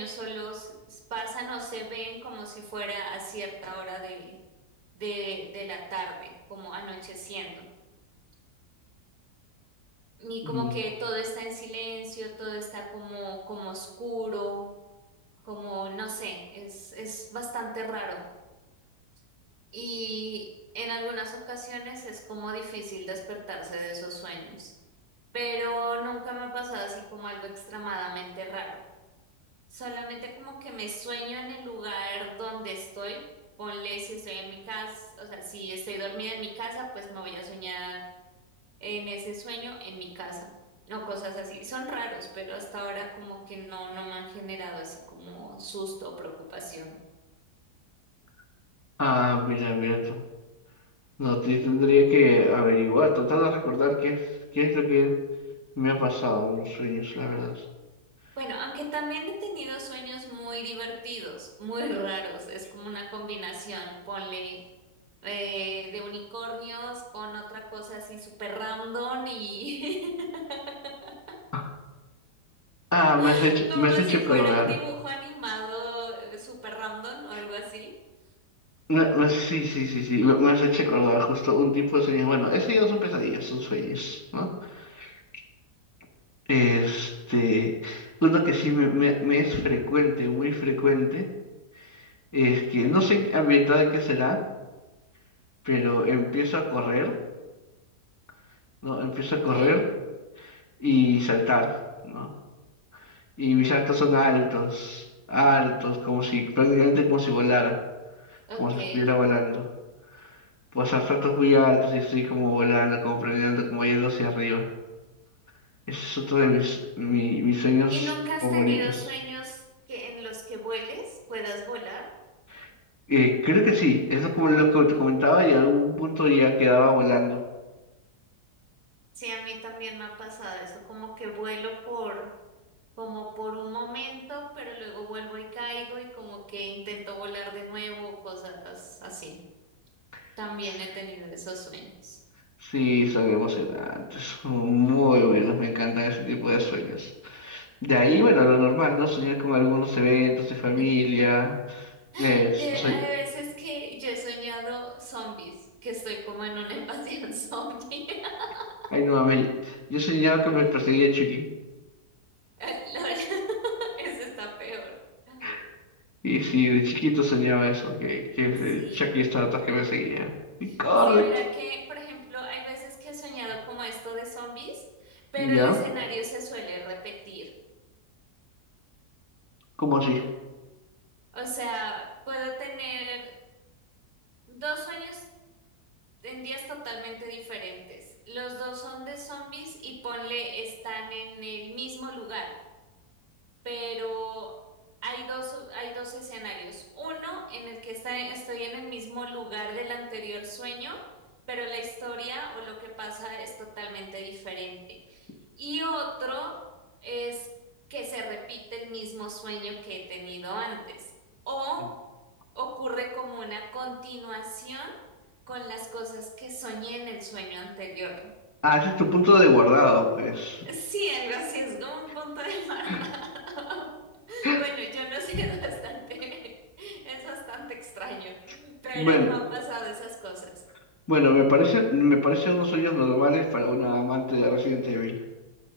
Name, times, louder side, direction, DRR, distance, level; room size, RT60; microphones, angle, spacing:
voice 1, 0.0-4.3 5.0-7.7 10.2-14.7 15.4-18.2 19.7-20.4 20.7-24.7 25.3-28.7 29.7-33.2 33.6-38.0 38.8-40.5 40.9-47.0 58.4-64.6 65.2-70.1 70.5-70.6 71.0-71.4 73.2-77.9 99.3-99.8 108.5-109.1 117.9-119.6 119.9-122.0 129.2-132.3 133.0-139.4 140.4-142.2 150.8-151.0 152.1-155.5 155.8-158.6 160.6-160.7 162.6-163.4 163.8-164.9 165.3-165.5 168.7-169.1 170.6-170.8 171.1-177.5 181.3-183.3 184.5-185.2 186.2-188.0 188.3-192.5 193.6-194.5 195.0-201.0 201.5-204.8 205.1-205.3 205.6-206.5 207.0-207.5 207.9-211.0 211.5-211.8 212.5-214.9 215.5-218.3 220.6-223.1 223.7-223.8 224.3-226.3 226.8-230.6, right 2 dB, 65° right, 1 dB, 1.8 m, -36 dB
voice 2, 49.0-50.2 51.2-54.2 54.5-55.2 55.8-57.5 71.5-71.6 72.9-74.7 78.9-85.2 86.5-91.3 91.9-92.0 92.3-94.4 95.6-97.1 98.8-99.8 100.4-101.8 102.1-102.3 103.4-107.8 108.6-109.7 110.7-114.7 115.9-118.1 118.4-118.8 122.5-122.7 123.1-127.4 142.6-151.9 152.2-152.9 158.9-161.5 165.4-165.7 166.2-170.3 170.6-171.2 175.4-175.8 179.8-180.2 218.6-220.6 222.9-223.0 224.4-224.6 228.9-229.3 231.1-235.2, left 2 dB, 15° left, 0 dB, 0.8 m, -23 dB
9.0 x 4.3 x 7.0 m, 1.1 s
omnidirectional pair, 1.8 m